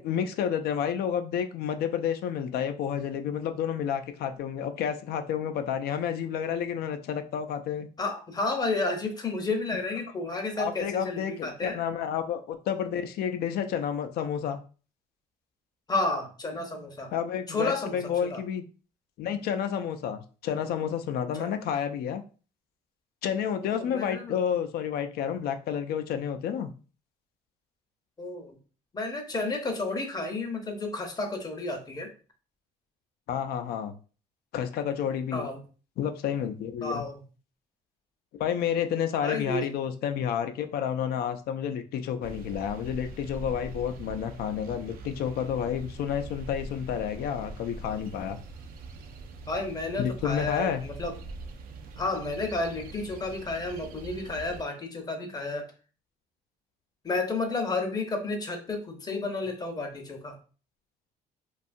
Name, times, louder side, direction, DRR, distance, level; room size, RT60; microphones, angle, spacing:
voice 1, 0.0-7.9 10.6-14.6 17.1-18.6 19.2-22.2 23.2-26.7 33.3-33.9 34.5-35.5 36.0-37.1 38.3-48.4 50.0-50.8, left 8 dB, 70° left, 8 dB, 0.4 m, -30 dB
voice 2, 8.0-11.8 15.9-17.1 17.5-18.4 21.3-21.5 23.6-24.4 28.2-28.6 28.9-32.1 35.3-35.6 36.8-37.2 39.2-39.6 49.5-51.1 52.0-55.6 57.0-60.4, left 3 dB, 25° left, 4 dB, 0.6 m, -31 dB
sound 1, 42.2-54.6, right 2 dB, 60° right, 0.4 m, -43 dB
2.7 x 2.3 x 2.5 m, 0.37 s
cardioid pair, 110°, 17 cm